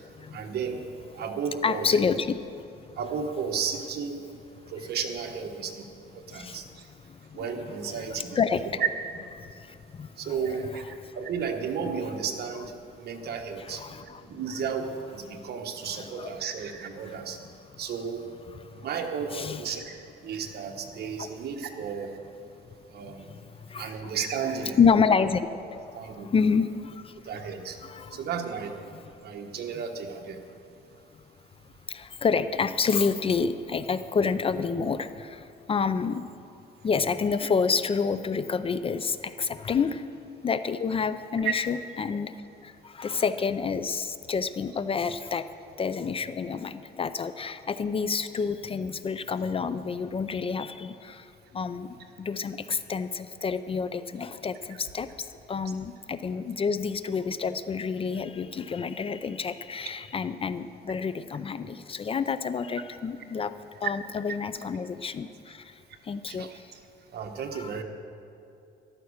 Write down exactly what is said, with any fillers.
And then above all, Absolutely. above all, seeking professional help is important when anxiety Correct. begins. So I feel like the more we understand mental health, the easier it becomes to support ourselves and others. So my own conclusion is that there is a need for um, an understanding Normalizing. understanding mental health. So that's my my general take on it. Correct. Absolutely. I, I couldn't agree more. Um, yes, I think the first road to recovery is accepting that you have an issue, and the second is just being aware that there's an issue in your mind. That's all. I think these two things will come a long way. You don't really have to um, do some extensive therapy or take some extensive steps. Um, I think just these two baby steps will really help you keep your mental health in check, and and will really come handy. So yeah, that's about it. Loved um, a very nice conversation. Thank you. Um, thank you very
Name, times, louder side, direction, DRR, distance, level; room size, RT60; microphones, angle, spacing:
voice 1, 0.3-0.8 1.1-1.9 2.9-4.2 4.7-6.9 7.3-8.9 10.2-13.8 14.3-17.4 17.8-18.3 18.7-22.2 22.9-23.4 23.7-24.8 25.9-26.3 27.2-27.8 28.1-28.8 29.2-30.4 41.4-41.5 65.9-66.0 66.3-66.8 67.1-67.8, right 6 dB, 60° right, 4 dB, 1.5 m, -33 dB
voice 2, 1.6-2.6 4.6-4.7 6.3-6.6 7.1-7.4 8.1-8.8 9.4-10.7 13.8-14.2 15.9-16.3 17.1-17.2 18.7-18.9 19.3-19.6 21.2-21.3 23.1-24.1 24.8-26.0 26.3-27.2 27.8-28.2 31.9-36.3 36.8-40.1 40.4-42.3 42.6-45.5 45.8-63.5 63.8-66.7 67.5-67.7, left 5 dB, 30° left, 13 dB, 0.5 m, -29 dB
14.0 x 12.5 x 6.5 m, 2.7 s
cardioid pair, 130°, 19 cm